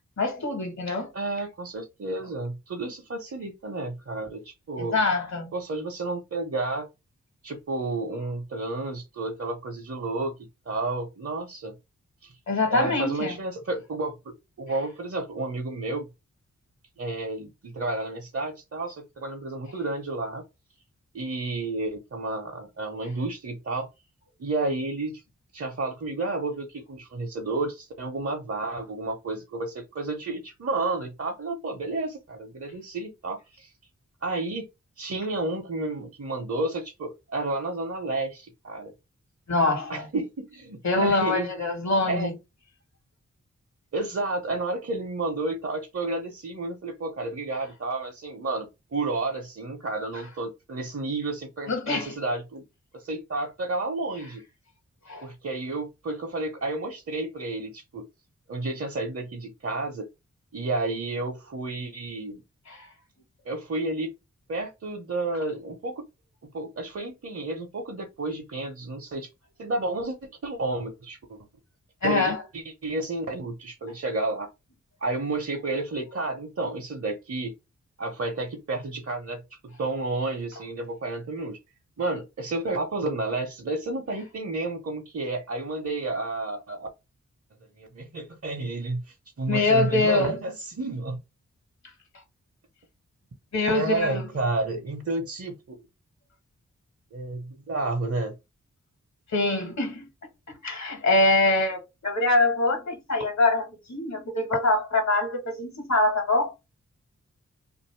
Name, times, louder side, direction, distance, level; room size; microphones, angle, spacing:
voice 1, 0.2-1.1 4.8-5.5 12.5-13.4 39.5-40.1 40.8-42.4 51.7-52.1 55.1-55.3 62.7-62.9 72.0-72.4 89.5-90.4 93.5-94.3 99.3-100.1 100.5-106.5, left 2 dB, 65° left, 1.2 m, -24 dB
voice 2, 1.1-4.9 5.5-6.9 7.4-10.3 10.7-11.7 12.2-12.3 12.7-16.1 17.0-20.4 21.1-23.9 24.4-25.2 25.5-33.7 34.2-34.7 35.0-38.9 39.9-41.5 42.1-42.3 43.9-52.6 52.9-54.4 55.2-58.1 58.5-60.1 60.5-62.4 63.4-64.1 64.5-66.1 66.4-69.3 69.6-70.2 70.4-71.5 72.0-74.5 75.0-77.5 78.0-81.6 82.0-86.9 87.8-91.2 93.7-95.6 97.1-98.3, right 2 dB, 50° right, 0.8 m, -31 dB
2.6 x 2.6 x 3.1 m
cardioid pair, 45°, 29 cm